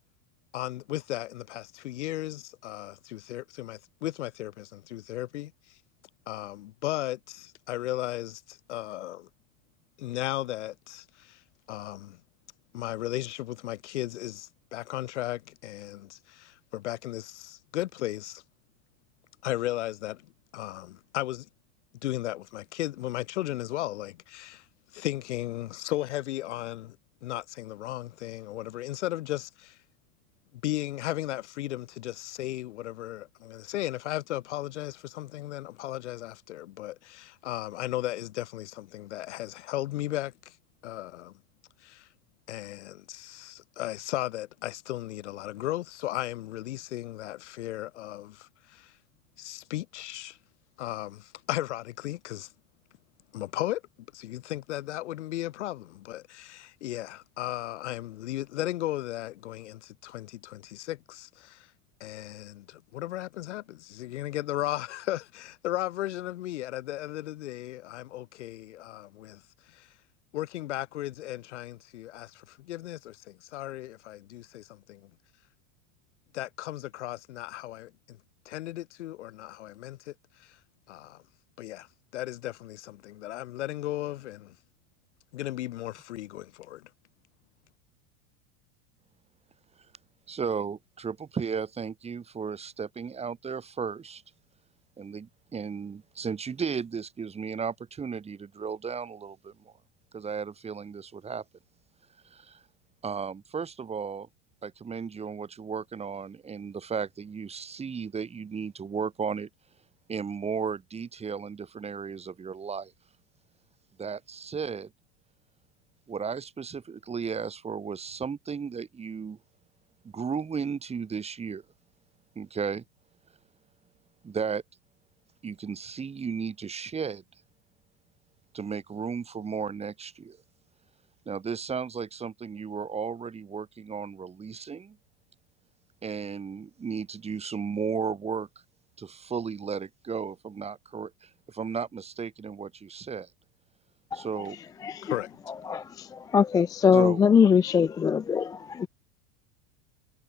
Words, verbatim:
on with that in the past two years uh, through ther- through my with my therapist and through therapy. Um, but I realized uh, now that um, my relationship with my kids is back on track and we're back in this good place. I realized that um, I was doing that with my kids, with my children as well, like thinking so heavy on not saying the wrong thing or whatever, instead of just being having that freedom to just say whatever I'm going to say. And if I have to apologize for something, then apologize after. But um, I know that is definitely something that has held me back. Uh, and I saw that I still need a lot of growth. So I am releasing that fear of speech, um, ironically, because I'm a poet. So you'd think that that wouldn't be a problem. But yeah, uh, I'm le- letting go of that going into twenty twenty-six, and whatever happens, happens. You're gonna get the raw, the raw version of me. And at the end of the day, I'm okay uh, with working backwards and trying to ask for forgiveness or saying sorry if I do say something that comes across not how I intended it to or not how I meant it. Um, but yeah, that is definitely something that I'm letting go of, and I'm gonna be more free going forward. So, Triple P, I thank you for stepping out there first. And the and since you did, this gives me an opportunity to drill down a little bit more because I had a feeling this would happen. Um, first of all, I commend you on what you're working on and the fact that you see that you need to work on it in more detail in different areas of your life. That said, what I specifically asked for was something that you grew into this year, okay, that you can see you need to shed to make room for more next year. Now, this sounds like something you were already working on releasing and need to do some more work to fully let it go, if I'm not correct, if I'm not mistaken in what you said. So, Correct. Okay, so so let me reshape a little bit.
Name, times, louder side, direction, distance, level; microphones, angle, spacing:
voice 1, 0.5-5.8 6.3-9.3 10.0-11.4 11.7-12.2 12.7-18.4 19.4-21.5 22.0-24.7 24.9-27.0 27.2-29.8 30.5-40.6 40.8-41.3 41.8-42.1 42.5-48.9 49.4-50.4 50.8-52.5 53.3-61.7 62.0-69.9 70.3-75.1 76.3-78.2 78.5-80.1 80.4-80.6 80.9-81.2 81.6-81.9 82.1-84.6 85.3-86.9 145.0-145.6, left 15 dB, 90° left, 5.2 m, -35 dB
voice 2, 90.3-94.2 95.0-99.7 100.1-101.4 102.3-102.6 103.0-104.3 104.6-109.5 110.1-112.9 114.0-114.9 116.1-119.4 120.0-121.6 122.3-122.8 124.2-124.6 125.4-127.2 128.5-130.4 131.3-135.0 136.0-138.5 139.0-143.3 144.1-144.6 146.9-147.2, right 6 dB, 20° right, 4.6 m, -34 dB
voice 3, 144.8-145.1 145.7-148.9, left 7 dB, 10° left, 0.3 m, -22 dB
supercardioid pair, 140°, 34 cm